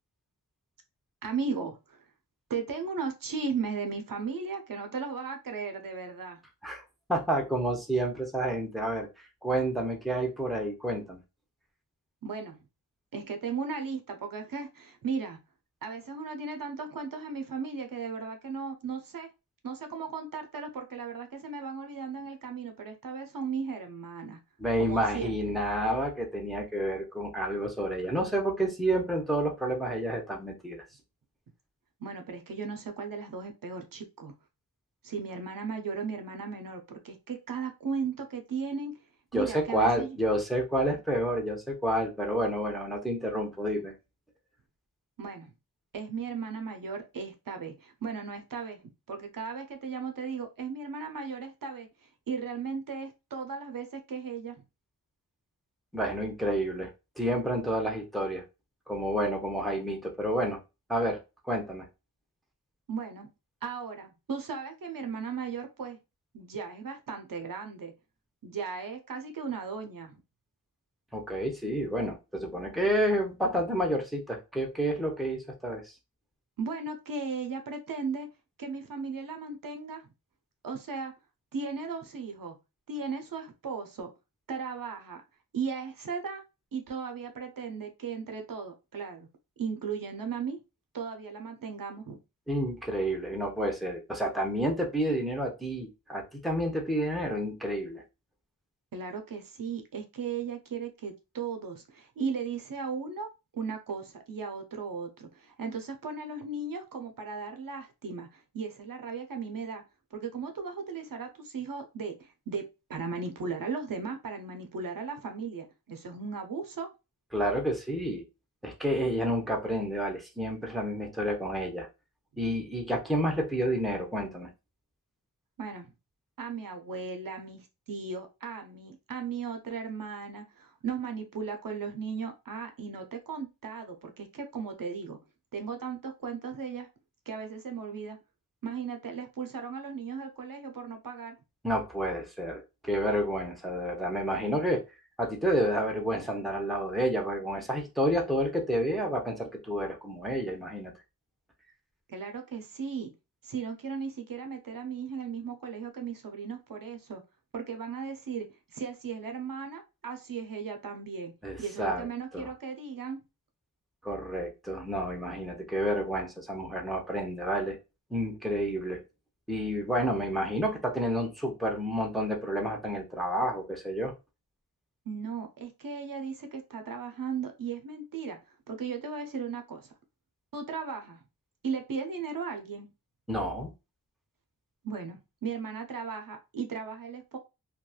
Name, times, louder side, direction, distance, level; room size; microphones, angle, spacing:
voice 1, 1.2-2.0 2.5-6.4 12.2-12.6 13.1-15.4 15.8-19.3 19.6-24.4 24.8-25.6 32.0-34.3 35.0-38.9 39.3-40.2 45.2-45.5 45.9-48.8 49.1-51.9 52.3-54.6 62.9-63.3 63.6-66.0 66.3-67.9 68.4-70.2 76.6-78.3 78.6-80.0 80.6-81.1 81.5-82.6 82.9-84.1 84.5-85.2 85.5-86.4 86.7-89.3 89.6-90.6 90.9-92.2 98.9-109.8 110.1-112.6 112.9-116.9 125.6-125.9 126.4-135.2 135.5-136.9 137.3-138.2 138.6-141.4 152.1-153.1 153.4-157.2 157.5-161.3 161.6-163.2 175.1-179.9 180.5-181.2 181.6-182.9 184.8-187.4, right 5 dB, 65° right, 0.6 m, -36 dB
voice 2, 7.1-9.1 9.4-11.2 24.6-30.8 39.3-43.9 55.9-56.9 57.2-58.4 58.9-60.6 60.9-61.2 61.5-61.9 71.1-75.9 92.5-98.0 117.3-118.2 118.6-121.9 122.4-124.5 141.6-144.8 145.2-150.9 161.4-162.1 162.3-162.5 164.0-167.8 168.1-169.0 169.5-174.1 183.3-183.7, equal, ahead, 0.7 m, -30 dB
2.9 x 2.3 x 2.3 m
wide cardioid pair, 85°, 36 cm